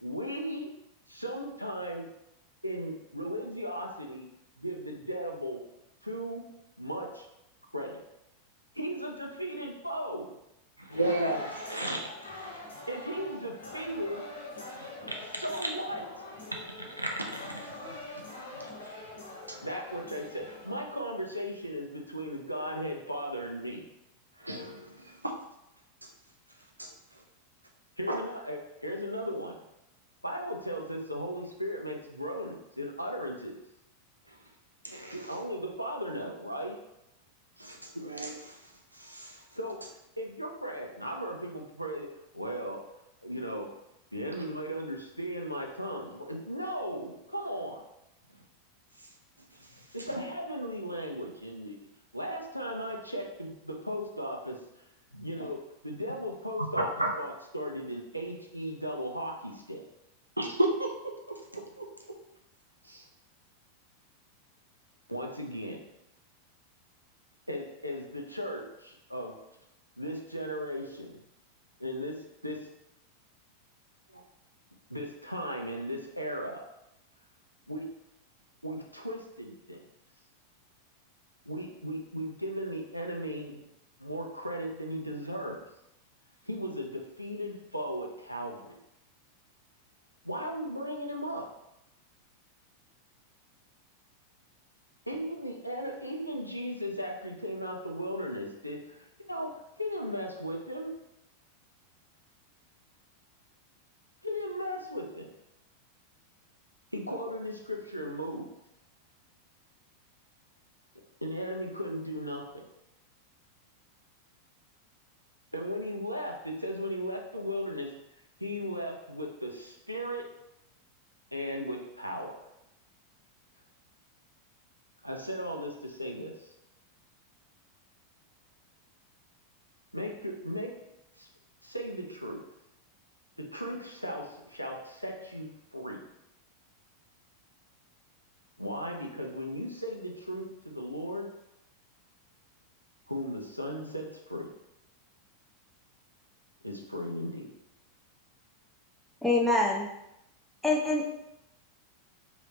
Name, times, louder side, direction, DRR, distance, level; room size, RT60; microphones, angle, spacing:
voice 1, 0.0-0.7 1.1-2.1 2.6-4.3 4.6-5.6 6.0-6.5 6.8-7.3 7.7-8.0 8.7-10.4 12.9-14.2 15.3-16.0 19.6-23.8 28.0-29.6 30.2-33.5 35.1-36.8 39.5-39.8 40.2-42.1 42.3-42.8 43.2-43.7 44.1-47.8 49.9-51.8 52.1-54.6 55.2-56.9 57.2-59.8 65.1-65.8 67.5-69.4 70.0-71.2 71.8-72.7 74.1-74.2 74.9-76.6 77.7-77.9 78.6-79.8 81.4-83.6 84.0-85.6 86.5-88.8 90.2-91.5 95.1-99.5 99.8-100.9 104.2-105.3 106.9-108.5 111.2-112.6 115.5-117.9 118.4-120.2 121.3-122.4 125.0-126.5 129.9-130.7 131.2-131.3 131.6-132.4 133.4-136.0 138.6-141.3 143.1-144.5 146.6-147.5, equal, 90° left, 1 dB, 0.6 m, -36 dB
voice 2, 10.8-12.0 14.8-14.9 17.0-17.8 18.6-18.7 19.5-19.6 24.4-25.1 26.8-26.9 28.1-28.2 34.8-35.2 37.6-38.6 39.0-39.4 55.1-55.2 56.6-57.1 60.4-61.9 62.9-63.0, right 1 dB, 85° right, 1 dB, 0.6 m, -33 dB
sound 1, 10.9-20.7, left 2 dB, 70° left, 1.1 m, -44 dB
voice 3, 149.2-149.9 150.6-151.0, left 2 dB, 5° left, -2 dB, 0.8 m, -25 dB
3.3 x 3.0 x 3.8 m, 0.84 s
figure-of-eight pair, 90°, 0 cm